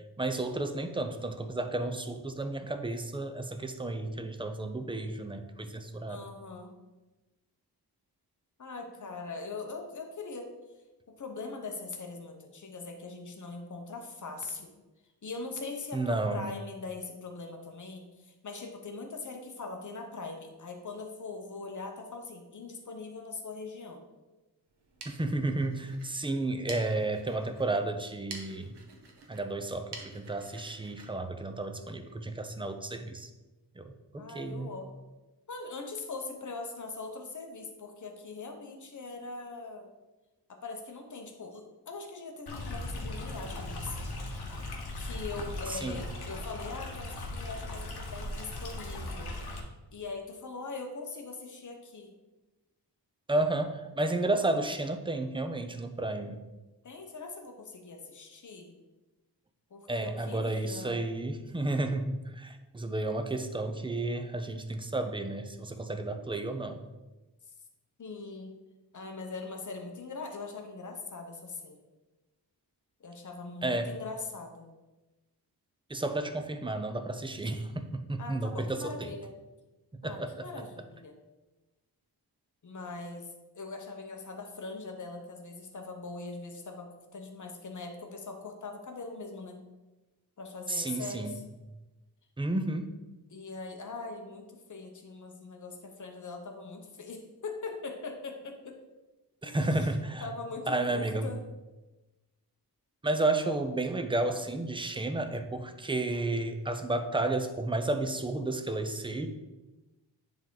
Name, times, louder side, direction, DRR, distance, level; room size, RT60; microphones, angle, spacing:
voice 1, 0.2-6.2 15.9-16.5 25.1-28.7 29.3-33.3 33.8-34.7 45.7-46.0 53.3-56.4 59.9-66.8 73.6-73.9 75.9-79.1 79.9-80.5 90.7-91.4 92.4-92.9 99.4-100.2 100.7-101.3 103.0-109.3, right 2 dB, 15° right, 8 dB, 0.4 m, -32 dB
voice 2, 6.0-6.8 8.6-10.5 11.1-14.7 15.2-24.0 34.2-34.9 35.5-39.9 40.5-44.0 45.0-49.3 49.9-52.1 56.8-58.8 59.7-61.0 68.0-68.5 68.9-71.8 73.0-74.7 78.2-79.3 80.0-81.2 82.6-86.9 87.1-89.6 90.4-91.4 93.3-98.8 99.4-99.6 100.2-101.4, left 3 dB, 45° left, 3 dB, 0.9 m, -41 dB
sound 1, 24.7-32.2, right 3 dB, 80° right, 1.1 m, -50 dB
Stream, 42.5-49.6, left 1 dB, 65° left, 1.2 m, -38 dB
10.0 x 3.6 x 3.8 m, 1.1 s
wide cardioid pair, 170°, 41 cm